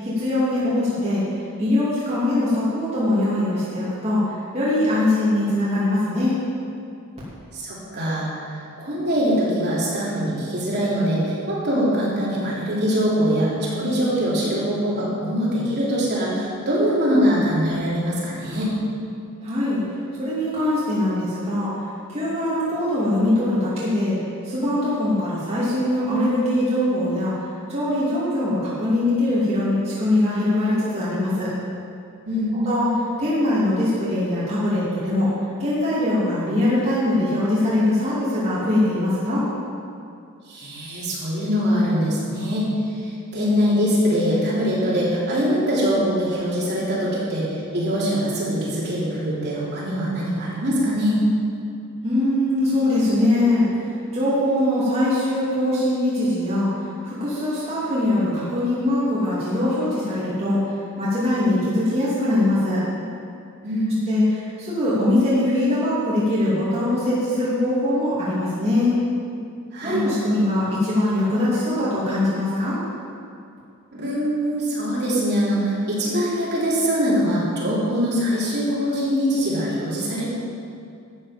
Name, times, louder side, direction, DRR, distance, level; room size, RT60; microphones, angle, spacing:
voice 1, 0.0-1.2 1.6-4.2 4.5-6.3 19.4-19.8 20.1-21.7 22.1-24.2 24.4-27.3 27.7-31.5 32.6-32.9 33.2-35.3 35.6-39.4 52.0-53.7 54.1-56.7 57.0-60.6 61.0-62.8 64.1-68.9 69.8-72.8, left 1 dB, 30° right, -10 dB, 2.6 m, -22 dB
voice 2, 7.5-8.3 8.5-18.7 32.3-32.5 40.5-42.7 43.0-51.2 63.6-63.9 69.7-70.0 73.9-80.2, equal, 50° right, -7 dB, 3.3 m, -23 dB
13.0 x 8.3 x 5.2 m, 2.5 s
head